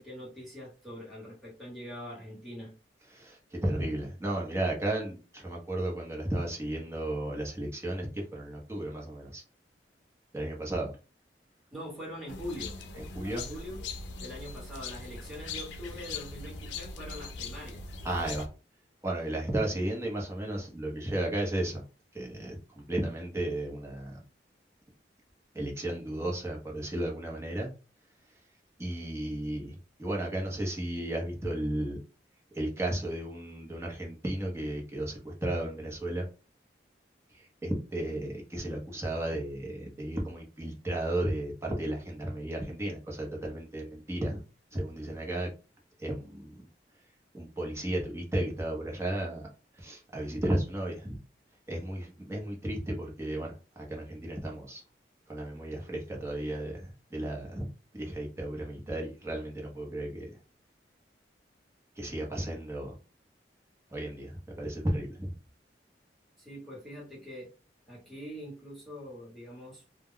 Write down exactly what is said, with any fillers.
qué noticias sobre, al respecto han llegado a Argentina. Qué terrible. No, mirá, acá yo me acuerdo cuando la estaba siguiendo las elecciones, que fueron en octubre más o menos, del año pasado. No, fueron en julio. ¿En julio? En julio del año pasado. Las elecciones de octubre de dos mil veintitrés fueron las primarias. Ah, ahí va. Bueno, y las estaba siguiendo y más o menos lo que llega acá es eso, que es completamente una elección dudosa, por decirlo de alguna manera. Y, y bueno, acá no sé si has visto el, el caso de un, de un argentino que quedó secuestrado en Venezuela, este, que se lo acusaba de, de ir como infiltrado de parte de la gendarmería argentina, cosa totalmente mentira, según dicen acá. Era un, un policía turista que estaba por allá a, a visitar a su novia. Es muy, es muy triste porque, bueno, acá en Argentina estamos con la memoria fresca todavía de, de la vieja dictadura militar y realmente no puedo creer que, que siga pasando hoy en día. Me parece terrible. Sí, pues fíjate que aquí incluso, digamos,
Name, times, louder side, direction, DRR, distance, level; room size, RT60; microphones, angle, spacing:
voice 1, 0.0-2.7 11.7-12.8 13.2-13.8 14.2-17.8 66.4-67.5 67.9-69.8, equal, ahead, -6 dB, 1.1 m, -43 dB
voice 2, 3.1-9.4 10.3-10.9 13.0-13.4 18.0-18.5 19.0-21.8 22.1-24.2 25.5-27.7 28.8-32.0 32.5-36.2 37.3-44.4 44.7-45.5 46.0-46.5 47.3-49.5 49.7-51.2 51.7-54.8 55.3-57.6 57.9-60.3 62.0-63.0 63.9-65.3, right 1 dB, 15° right, -2 dB, 0.8 m, -34 dB
sound 1, 12.3-18.5, left 4 dB, 80° left, 0.4 m, -41 dB
2.2 x 2.2 x 3.6 m, 0.33 s
head